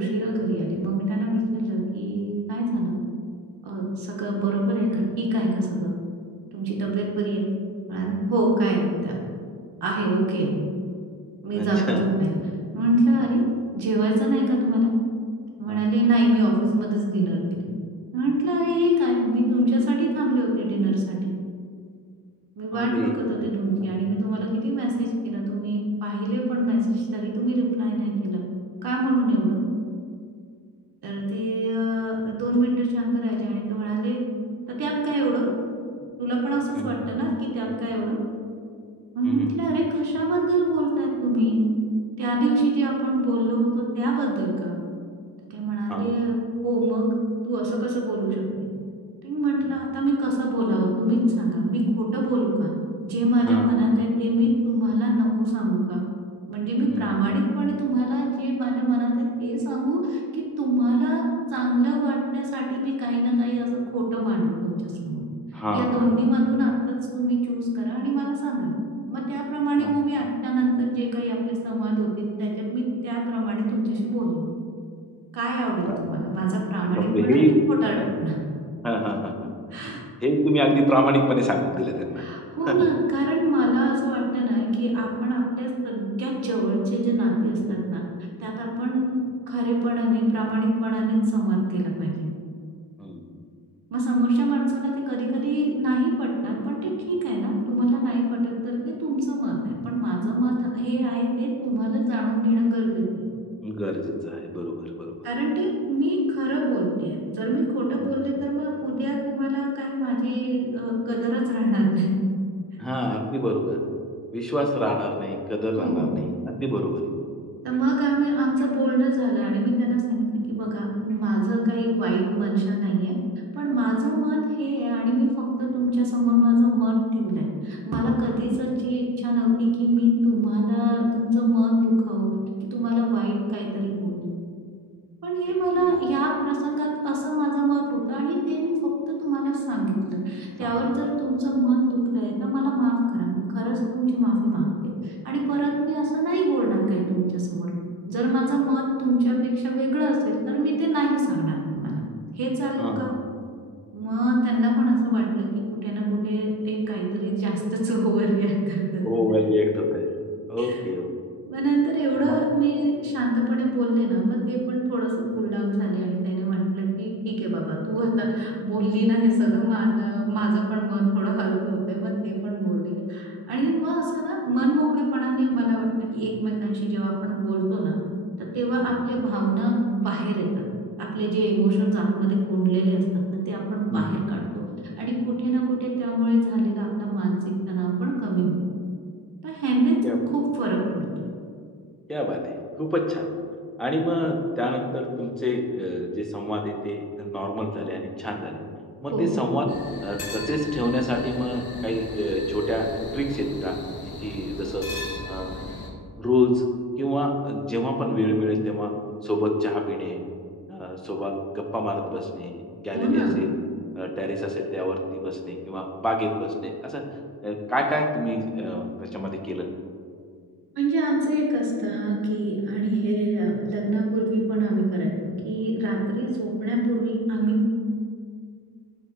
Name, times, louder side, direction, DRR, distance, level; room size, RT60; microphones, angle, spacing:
voice 1, 0.0-3.0 3.6-5.9 6.5-7.4 7.9-9.2 9.8-10.6 11.4-12.5 12.7-13.4 13.7-14.9 15.6-17.6 18.1-21.3 22.6-28.4 28.8-29.6 31.0-34.2 34.8-35.5 36.2-38.2 39.1-41.7 42.2-44.8 45.5-47.1 47.4-48.4 49.2-52.7 53.0-56.0 56.5-65.2 65.7-68.7 69.1-74.4 75.3-77.4 77.7-77.9 78.2-78.4 79.7-80.1 82.2-88.0 88.4-89.2 89.5-92.3 93.9-103.2 105.2-112.2 115.8-116.1 117.6-123.1 123.5-132.3 132.7-134.3 135.2-147.7 148.1-152.0 152.4-153.1 153.9-159.0 160.6-160.8 161.5-178.0 178.5-180.6 181.0-183.0 183.3-184.6 185.0-188.6 189.4-190.0 190.3-191.1 199.1-199.4 212.9-213.4 220.8-227.5, right 1 dB, 70° right, -1 dB, 0.6 m, -24 dB
voice 2, 11.5-12.2 15.7-15.8 22.7-23.3 36.7-37.1 39.2-39.5 45.9-46.1 49.6-49.7 53.4-53.9 56.9-57.1 65.5-66.0 69.8-69.9 75.9-76.0 77.0-77.6 78.0-78.1 78.8-79.5 80.2-82.3 82.7-82.9 83.6-83.7 93.0-93.2 103.6-105.2 108.0-108.1 112.8-113.8 114.3-117.1 135.5-135.9 140.6-140.9 152.8-153.2 159.0-160.1 160.5-161.1 162.2-162.4 178.8-179.0 183.9-184.2 190.0-190.2 192.1-193.3 193.8-198.6 199.0-199.7 200.0-203.8 204.0-204.9 205.3-205.5 206.2-206.6 207.0-208.9 209.2-210.2 210.7-212.6 212.8-213.5 213.9-217.0 217.4-219.7, equal, ahead, 1 dB, 0.3 m, -26 dB
sound 1, 199.7-205.9, left 2 dB, 60° left, 0.6 m, -37 dB
4.4 x 2.2 x 3.8 m, 2.1 s
wide cardioid pair, 100°, 41 cm